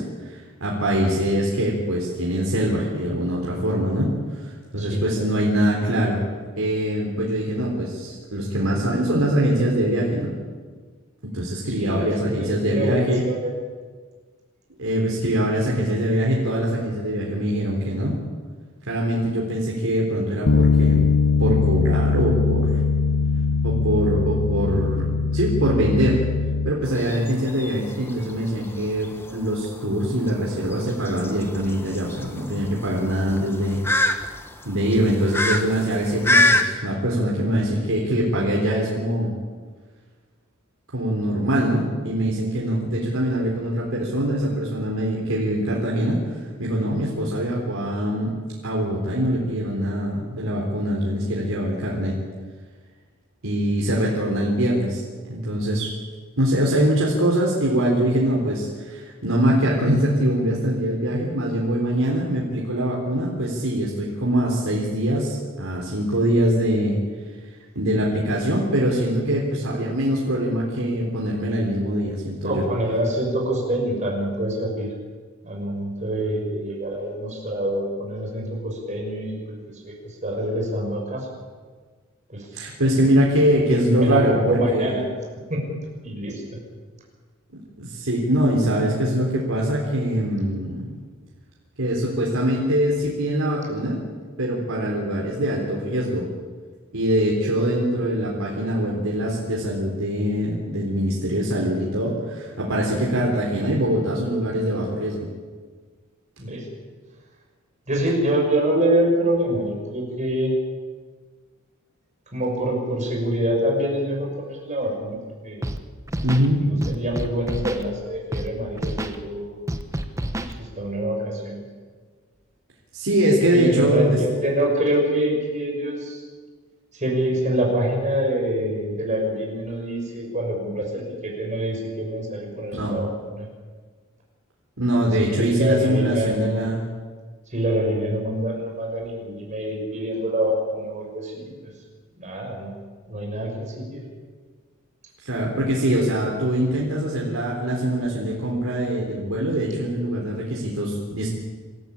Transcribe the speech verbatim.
a países que pues tienen selva de alguna otra forma, ¿no? Entonces Sí, pues no hay nada claro. Eh, pues yo dije, no, pues los que más saben son las agencias de viaje, ¿no? Entonces escribí a sí, varias porque agencias de qué viaje, opción. eh, escribí a varias agencias de viaje y todas las agencias de viaje me dijeron que no. Claramente yo pensé que de pronto era porque, por cobrar o por, o por, o por, sí, por vender. Pero pues había agencias de viajes que incluso me decían que los tours y las reservas se pagaban directamente allá, o sea, no tenían que pagar nada antes de, de ir. Entonces eso me hacía decir, pues, una persona que me decía que, que le pague allá es como, como normal, ¿no? Y me dicen que no. De hecho también hablé con otra persona, esa persona me, que vive en Cartagena, me dijo, no, mi esposa viajó a, a Bogotá y no le pidieron nada de la vacuna, yo ni siquiera llevaba el carnet. Y se retorna el viernes. Entonces, no sé, o sea, hay muchas cosas. Igual yo dije, no, pues no me voy a quedar con incertidumbre hasta el día del viaje, más bien voy mañana, me aplico la vacuna. Pues sí, estoy como a seis días, a cinco días de, de la aplicación, pero siento que pues habría menos problema que ponérmela el mismo día, siento No, yo. con el acento costeño también puede servir al momento de, de llegar al mostrador con el acento costeño y pues decir que está regresando a casa. Pues Pero es que mira que, que es lo me la raro, pongo mañana porque y listo. sí, no, y sabes qué es lo que pasa, que, mm, que supuestamente sí piden la vacuna, pero para lugares de alto riesgo. Y de hecho dentro de la página web de, las, de salud de- del Ministerio de Salud y todo, aparece que Cartagena y Bogotá son lugares de bajo riesgo. Listo. Yo sí, yo, yo no le veo el problema. Yo creo que como por, por seguridad también es mejor ponerse la vacuna porque no Ujú. sería muy bueno estarlas de fiebre amarilla y luego si está una vacación. Sí, es que de Y hecho, pues, realmente no creo que, que ellos, si en, si en la página de, de la aerolínea no dice, cuando compras el tiquete no dice que es necesario ponerse la no, vacuna. no, de Si, hecho si hice la la simulación de aerolínea, la... si la aerolínea no manda, no manda ningún email pidiendo la vacuna o algo así, pues nada, no, no hay nada que exigir. Claro, porque sí, o sea, tú intentas hacer la, la simulación de compra de- del vuelo, de hecho en el lugar de requisitos dice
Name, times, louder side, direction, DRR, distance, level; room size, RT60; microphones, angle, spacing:
voice 1, 0.0-6.2 6.6-10.3 11.3-13.2 14.8-18.2 18.9-21.1 21.4-22.7 23.6-26.2 26.6-33.8 34.6-39.3 40.9-46.2 46.6-48.3 48.6-52.1 53.4-55.9 56.4-67.0 67.8-72.6 82.5-84.9 87.8-90.9 91.8-94.0 94.4-96.3 96.9-105.3 116.2-116.7 122.9-124.2 132.7-133.0 134.8-136.8 145.2-151.3, equal, 80° right, -3 dB, 3.9 m, -23 dB
voice 2, 4.8-5.3 11.6-13.6 72.4-74.9 75.4-81.3 82.3-82.5 84.0-85.0 85.5-85.7 86.0-86.6 106.4-106.7 107.9-110.5 112.3-115.6 116.7-119.6 120.6-121.6 123.5-126.2 126.9-133.5 135.3-136.7 137.5-141.7 142.2-142.8 143.1-144.0, right 1 dB, 35° right, 0 dB, 6.2 m, -25 dB
Bass guitar, 20.5-26.7, left 4 dB, 75° left, 0.8 m, -21 dB
sound 1, 26.9-36.6, left 2 dB, 10° left, 1.5 m, -25 dB
Scratching (performance technique), 115.6-115.8 116.1-116.5 116.8-117.8 118.3-118.5 118.8-119.2 119.7-120.5, right 1 dB, 15° right, 1.1 m, -28 dB
25.5 x 14.0 x 8.9 m, 1.5 s
head